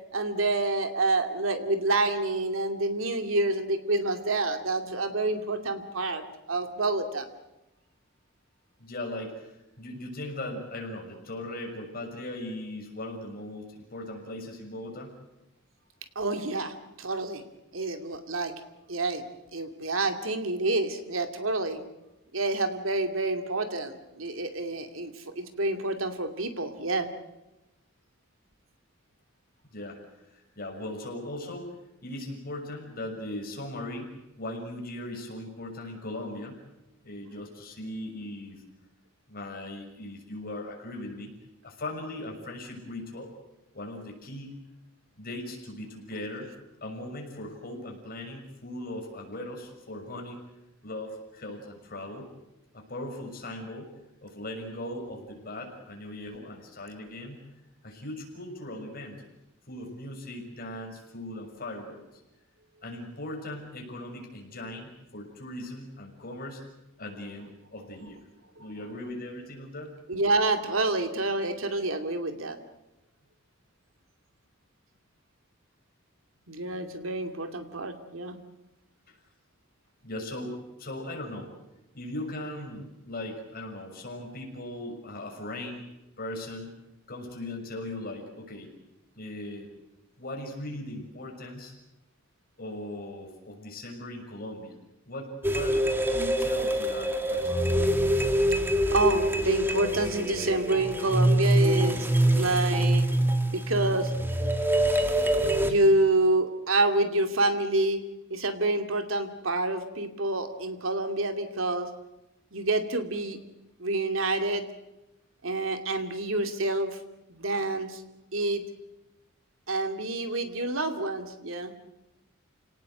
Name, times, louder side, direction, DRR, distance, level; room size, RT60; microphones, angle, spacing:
voice 1, 0.1-7.3 16.2-17.4 17.7-18.5 18.9-19.2 19.5-21.8 22.3-27.1 68.6-68.7 70.1-72.6 76.5-78.4 98.6-102.0 102.3-103.0 103.5-104.1 105.6-108.0 108.3-111.9 112.5-113.4 113.8-114.6 115.4-117.0 117.3-118.0 118.3-118.6 119.7-121.7, right 2 dB, 75° right, 7 dB, 2.6 m, -28 dB
voice 2, 8.8-15.1 29.7-30.0 30.2-31.7 32.0-36.6 37.0-38.6 39.3-41.3 41.6-43.3 43.7-44.6 45.2-46.5 46.8-50.4 50.8-52.3 52.7-53.9 54.2-57.4 57.8-59.2 59.7-62.0 62.8-66.6 67.0-68.2 68.6-69.9 79.1-79.2 80.0-81.5 81.9-85.9 86.2-86.8 87.1-88.7 89.1-89.7 90.2-91.7 92.6-94.8 95.1-97.6, left 1 dB, 50° left, 1 dB, 6.5 m, -39 dB
sound 1, 95.4-105.7, right 1 dB, 10° right, 2.1 m, -25 dB
29.0 x 18.5 x 8.0 m, 0.93 s
head